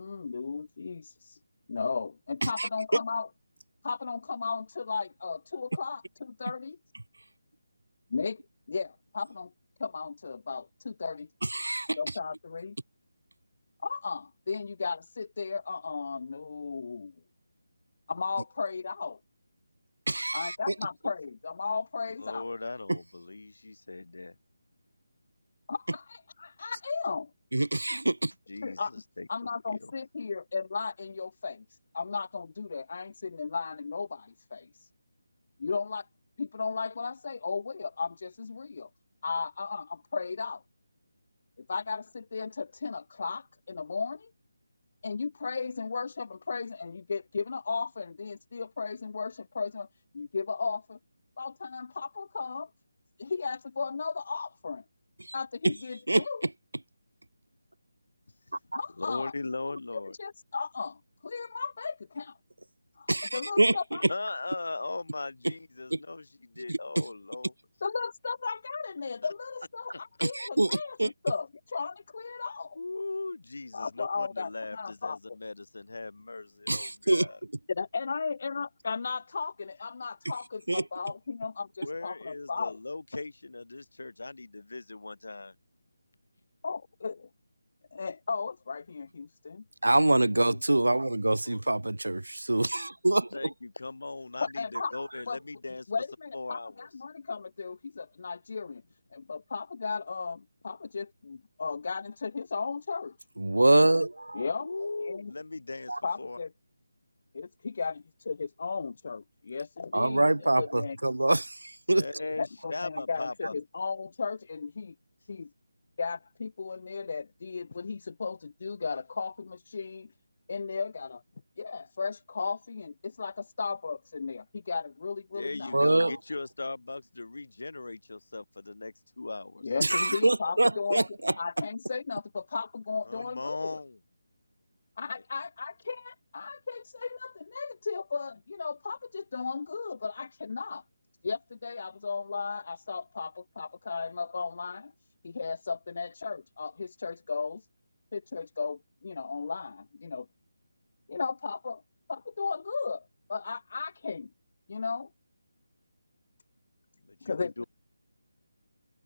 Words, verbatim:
Mm, Lord Jesus. No. And Papa don't come out. Papa don't come out until like uh two o'clock, two thirty. Maybe. Yeah. Papa don't come out until about two thirty. Sometimes three. Uh-uh. Then you gotta sit there. Uh-uh. No. I'm all prayed out. I ain't got my praise. I'm all praised out. Lord, I don't believe she said that. I, I, I, I am. Jesus, I, I'm not going to sit here and lie in your face. I'm not going to do that. I ain't sitting and lying in nobody's face. You don't like, people don't like what I say. Oh, well, I'm just as real. I, uh-uh, I'm prayed out. If I got to sit there until ten o'clock in the morning and you praise and worship and praise and you get given an offer and then still praise and worship, praise and you give an offer. About time Papa comes, he asks for another offering after he gets through. Uh-uh. Lordy, Lord, Lord. Just, uh-uh. Clear my bank account. The little stuff I, uh-uh. Oh, my Jesus. No, she did. Oh, Lord. The little stuff I got in there. The little stuff. I need the gas and stuff. You're trying to clear it off. Ooh, Jesus. Papa, no wonder laughter as a medicine. Have mercy. Oh, God. and, I, and, I, and I, I'm not talking. I'm not talking about him. I'm just Where talking about. Where is the location of this church? I need to visit one time. Oh, And, oh, it's right here in Houston. I want to go too. I want to go see Papa Church too. Thank you. Come on. I need and to Papa, go there. Let me dance wait for some a minute. Four Papa hours. got money coming through. He's a Nigerian. And, but Papa got, um, Papa just uh, got into his own church. What? Yep. And let me dance for Papa four hours. It's, he got into his own church. Yes, indeed. All right, Papa. Man, come on. Hey, that man got Papa. into his own church and he, he, got people in there that did what he's supposed to do. Got a coffee machine in there. Got a yeah, fresh coffee, and it's like a Starbucks in there. He got it really, really nice. There you nice. go. Get you a Starbucks to regenerate yourself for the next two hours. Yes, indeed. Papa doing. I can't say nothing, but Papa going doing good. I, I I can't I can't say nothing negative, but you know, Papa just doing good. But I cannot. Yesterday I was online. I saw Papa. Papa came up online. He had something at church. Uh, his church goes, his church go, you know, online. You know, you know, Papa, Papa doing good, but I, I can't, you know, because it.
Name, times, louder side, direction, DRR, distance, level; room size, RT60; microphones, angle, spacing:
voice 1, 0.0-1.4 1.7-3.3 3.8-6.8 8.1-8.4 8.7-9.5 9.8-11.3 12.0-12.8 13.8-17.1 18.1-19.2 20.3-22.5 25.7-27.3 28.6-28.9 29.3-31.6 31.9-34.9 35.6-36.1 36.4-38.9 39.2-40.6 41.7-44.3 45.0-49.9 50.1-51.0 51.4-52.7 53.2-54.8 55.3-56.4 58.7-59.3 60.2-61.0 61.2-62.4 63.0-64.0 67.8-72.8 73.7-75.2 77.7-82.8 86.6-87.3 87.9-89.6 94.4-94.9 95.3-95.4 95.9-98.8 99.1-103.1 104.3-104.7 105.0-105.3 106.0-106.5 107.3-111.0 112.4-114.9 115.3-115.5 116.0-120.1 120.5-121.2 121.6-125.8 129.6-131.0 131.4-133.8 135.0-140.8 141.2-144.9 145.2-147.6 148.1-150.3 151.1-151.8 152.1-153.0 153.3-154.3 154.7-155.1 157.2-157.6, left 5 dB, 45° left, 0.7 m, -35 dB
voice 2, 11.4-12.1 20.1-20.7 22.9-23.0 27.5-28.3 55.2-55.4 55.6-55.7 56.1-56.5 58.7-58.8 63.1-64.1 65.4-65.5 65.9-66.0 66.7-67.1 70.2-71.1 76.7-77.3 80.7-80.9 89.8-93.5 103.4-104.4 105.9-106.0 109.9-112.3 125.7-126.2 129.8-131.4, right 1 dB, 80° right, 0.4 m, -26 dB
voice 3, 22.2-24.3 28.5-29.3 29.7-29.9 59.0-60.2 64.1-67.5 69.9-70.0 72.8-77.4 81.8-85.5 91.5-91.6 93.3-95.9 96.3-96.9 104.6-106.4 111.9-113.5 125.3-129.7 133.0-134.0 157.0-157.7, left 3 dB, 65° left, 2.7 m, -39 dB
open air
figure-of-eight pair, 155°, 0 cm